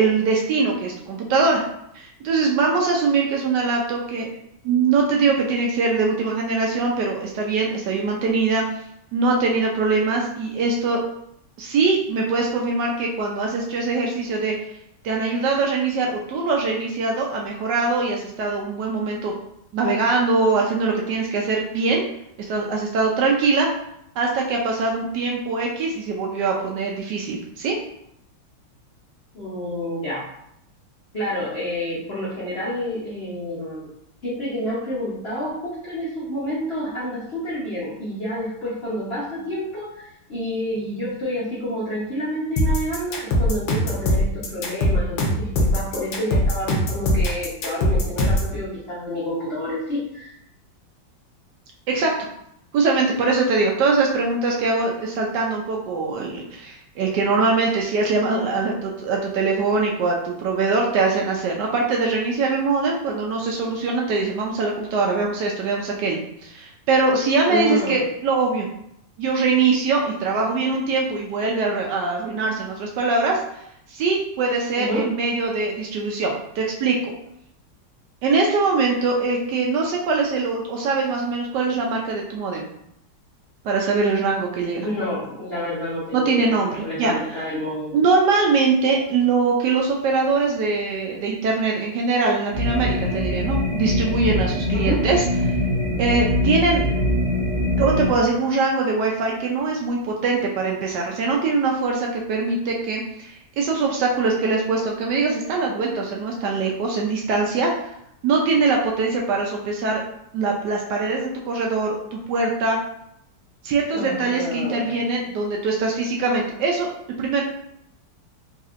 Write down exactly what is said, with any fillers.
el destino, que es tu computadora. Entonces vamos a asumir que es una laptop que no te digo que tiene que ser de última generación, pero está bien, está bien mantenida, no ha tenido problemas, y esto sí me puedes confirmar que cuando has hecho ese ejercicio de te han ayudado a reiniciar, o tú lo has reiniciado, ha mejorado y has estado un buen momento navegando, haciendo lo que tienes que hacer bien, has estado tranquila, hasta que ha pasado un tiempo X y se volvió a poner difícil, ¿sí? Mm, ya, claro, eh, por lo general, eh, siempre que me han preguntado, justo en esos momentos anda súper bien, y ya después cuando pasa tiempo y yo estoy así como tranquilamente navegando, es cuando empiezo a tener estos problemas. Entonces quizás por eso ya estaba pensando que probablemente no era propio quizás de mi computadora en sí. Exacto, justamente por eso te digo, todas las preguntas que hago saltando un poco el, el que normalmente si has llamado a tu, a tu telefónico, a tu proveedor, te hacen hacer, ¿no? Aparte de reiniciar el modem, cuando no se soluciona te dicen vamos a la computadora, veamos esto, veamos aquello. Pero si ya me dices que lo obvio, yo reinicio y trabajo bien un tiempo y vuelve a arruinarse, en otras palabras, sí puede ser uh-huh. en medio de distribución. Te explico. En este momento, eh, que no sé cuál es el, o sabes más o menos cuál es la marca de tu modem, para saber el rango que llega. No, la verdad no, no tiene nombre. Ya. Normalmente, lo que los operadores de, de Internet en general en Latinoamérica, te diré, ¿no? distribuyen a sus clientes, eh, tienen... ¿Cómo te puedo decir? Un rango de Wi-Fi que no es muy potente para empezar, o sea, no tiene una fuerza que permite que esos obstáculos que les he puesto, que me digas están a vuelta, o sea, no están lejos, en distancia, no tiene la potencia para sopesar la, las paredes de tu corredor, tu puerta, ciertos detalles que intervienen donde tú estás físicamente. Eso, el primer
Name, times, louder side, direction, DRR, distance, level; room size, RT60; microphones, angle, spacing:
voice 1, 0.0-1.6 1.9-4.3 4.6-8.6 9.1-11.0 11.6-14.5 15.0-19.3 19.7-22.0 22.4-23.7 24.2-27.7 51.9-52.1 52.7-68.7 69.2-73.4 73.9-77.1 78.2-82.7 83.6-84.9 86.1-87.1 87.9-95.2 96.0-96.8 97.8-107.7 108.2-110.0 110.3-112.8 113.6-116.9 117.2-117.4, right 4 dB, 75° right, 0 dB, 1.0 m, -22 dB
voice 2, 29.3-30.2 31.1-33.9 34.2-50.3 67.5-68.0 74.8-75.1 84.8-87.9 94.7-95.0 113.9-115.0, equal, 55° left, -9 dB, 0.7 m, -29 dB
sound 1, 42.6-48.5, left 1 dB, 80° left, 1.4 m, -21 dB
sound 2, 92.5-98.1, left 1 dB, 90° right, 0.6 m, -23 dB
4.0 x 2.7 x 2.4 m, 0.76 s
omnidirectional pair, 2.1 m